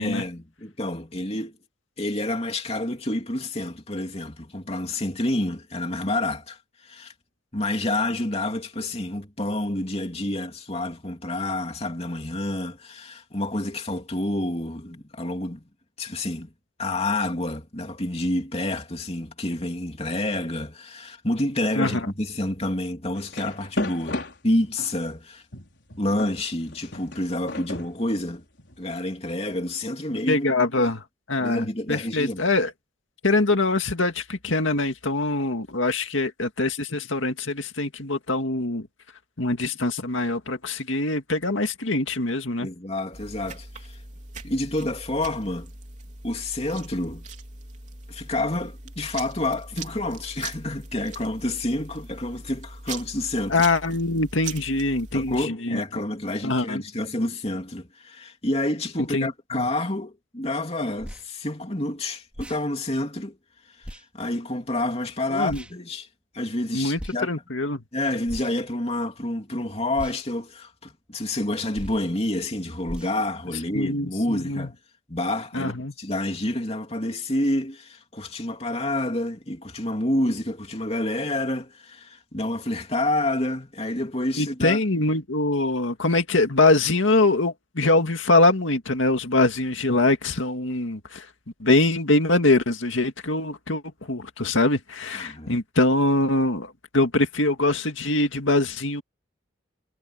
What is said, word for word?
né? É, então, ele, ele era mais caro do que eu ir para o centro, por exemplo. Comprar um centrinho era mais barato. Mas já ajudava, tipo assim, um pão do dia a dia suave comprar, sabe, da manhã, uma coisa que faltou ao longo, tipo assim, a água, dá pra pedir perto, assim, porque vem entrega. Muita entrega já Aham. acontecendo também, então isso que era a parte boa. Pizza, lanche, tipo, precisava pedir alguma coisa, a galera entrega, do centro mesmo, Pegava. da É, vida da perfeito. região. É, querendo ou não, é uma cidade pequena, né? Então, eu acho que até esses restaurantes eles têm que botar um, uma distância maior para conseguir pegar mais cliente mesmo, né? Exato, exato. E de toda forma, o centro ficava de fato a cinco quilômetros, que é quilômetro cinco, é quilômetro cinco quilômetros do centro. Ah, entendi, Sacou? É entendi. a quilometragem que é a Aham, distância do centro. E aí, tipo, eu pegava entendi. o carro, dava cinco minutos, eu tava no centro, aí comprava umas Pô, paradas, às vezes muito já, tranquilo. é, às vezes já ia para uma, para um, para um hostel. Se você gostar de boemia, assim, de lugar, rolê, Sim, música, sim. bar, aí Aham. te dá umas dicas, dava para descer, curtir uma parada, e curtir uma música, curtir uma galera, dar uma flertada, aí depois E você dá. tem muito. Como é que é? Barzinho eu, eu já ouvi falar muito, né? Os barzinhos de lá que são bem, bem maneiros, do jeito que eu, que eu curto, sabe? Então, eu prefiro, eu gosto de, de barzinho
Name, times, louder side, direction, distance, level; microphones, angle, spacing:
voice 1, 0.0-1.6 2.0-7.1 7.5-15.6 16.0-16.5 16.8-25.4 26.0-28.4 28.8-30.9 31.4-32.5 42.6-44.0 44.4-45.7 46.2-47.3 48.1-53.7 55.1-63.4 63.7-66.1 66.3-67.3 67.9-74.7 75.1-84.8 95.1-95.5, left 1 dB, 30° left, 3.0 m, -28 dB
sound 1, 23.1-25.0 25.5-28.8, left 1 dB, 65° left, 4.8 m, -34 dB
voice 2, 30.3-31.0 31.3-32.7 33.2-38.9 39.4-42.7 53.5-55.8 56.4-56.8 59.1-59.3 59.5-59.7 65.3-65.6 66.7-67.8 73.7-74.7 75.5-75.9 84.4-91.3 91.6-93.8 94.1-99.0, left 2 dB, 90° left, 2.2 m, -23 dB
sound 2, 43.1-55.5, right 3 dB, 40° right, 3.9 m, -41 dB
sound 3, 61.0-61.3 62.3-62.6 63.8-64.0 65.5-65.7 67.0-67.2 68.2-68.7 70.0-70.2 71.7-72.1 72.9-73.2, equal, 5° right, 2.8 m, -37 dB
head